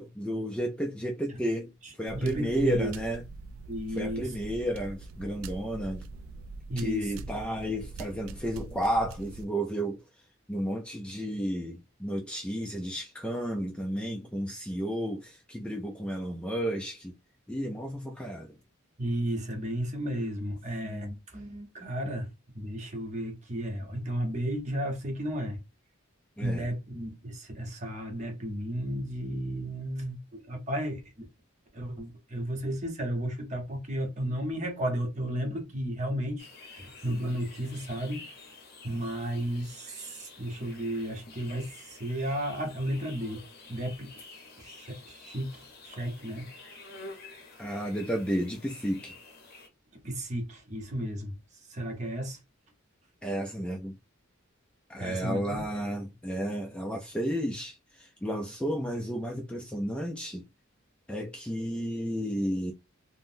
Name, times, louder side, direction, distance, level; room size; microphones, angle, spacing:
voice 1, 0.0-1.7 2.0-3.2 3.9-6.1 6.8-10.0 10.5-17.1 17.5-18.5 26.4-26.7 47.6-49.2 53.2-54.0 54.9-60.4 61.1-62.7, equal, 5° left, 0.3 m, -32 dB
voice 2, 2.1-2.9 3.7-4.3 6.7-7.3 19.0-22.3 22.5-25.6 26.4-31.2 31.7-38.2 38.8-43.4 43.7-44.3 44.6-46.5 50.0-51.3 51.7-52.4 55.0-55.7, right 1 dB, 35° right, 0.8 m, -33 dB
sound 1, 2.1-9.4, right 3 dB, 80° right, 0.3 m, -43 dB
sound 2, 36.4-49.7, left 3 dB, 50° left, 0.8 m, -49 dB
3.7 x 2.0 x 2.5 m
head